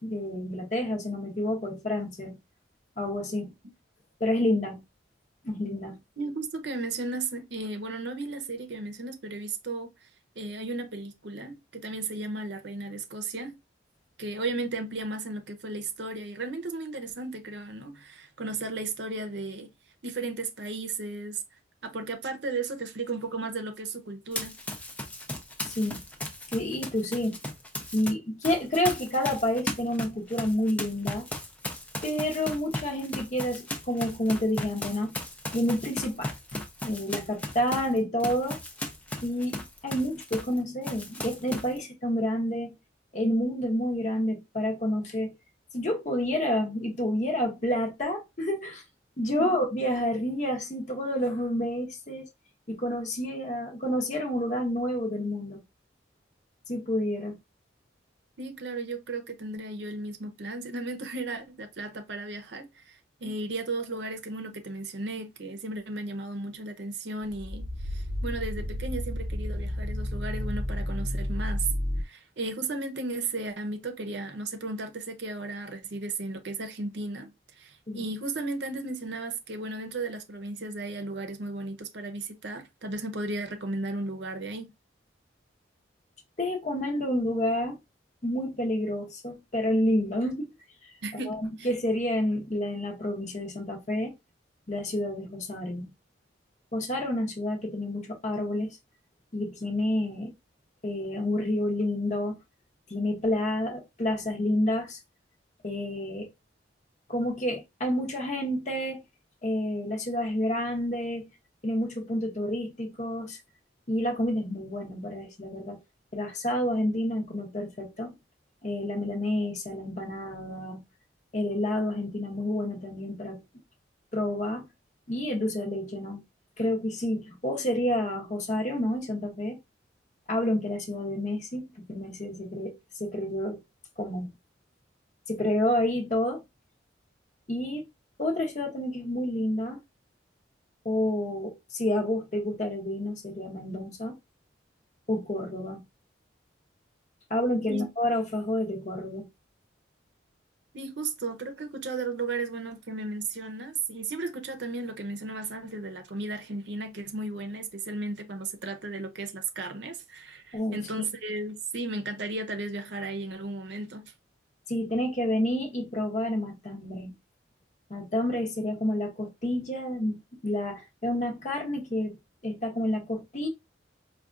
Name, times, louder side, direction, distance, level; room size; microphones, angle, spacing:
voice 1, 0.0-2.4 3.0-3.5 4.2-4.8 5.4-6.0 25.7-26.0 26.5-27.4 27.9-31.2 32.0-35.1 35.5-36.3 36.8-38.6 39.2-42.8 43.1-45.3 45.7-48.8 49.2-52.3 52.7-55.6 56.7-57.4 77.9-78.1 86.4-87.8 88.2-90.5 91.2-94.1 94.7-95.9 96.7-98.8 99.3-100.3 100.8-102.4 102.9-105.0 105.6-106.3 107.1-109.0 109.4-111.3 111.6-113.4 113.9-115.8 116.1-118.2 118.6-120.8 121.3-123.4 124.1-124.7 125.1-126.2 126.6-129.6 130.3-133.6 134.0-134.3 135.3-136.4 137.5-137.8 138.2-139.8 140.8-144.2 145.1-145.8 147.3-149.3 160.5-160.8 164.7-167.1 167.9-172.2 172.4-173.5, left 1 dB, 40° left, 0.8 m, -29 dB
voice 2, 6.2-9.9 10.4-13.6 14.2-19.7 20.0-21.4 21.8-24.5 49.4-49.6 58.4-67.7 67.9-71.7 72.0-84.7 91.0-91.7 147.7-147.9 150.7-164.1, right 3 dB, 65° right, 0.6 m, -35 dB
Run, 24.3-28.1 28.4-40.6 40.8-41.8, left 1 dB, 5° left, 0.4 m, -36 dB
sound 1, 67.2-72.0, left 1 dB, 20° right, 0.9 m, -31 dB
4.7 x 2.3 x 2.4 m
head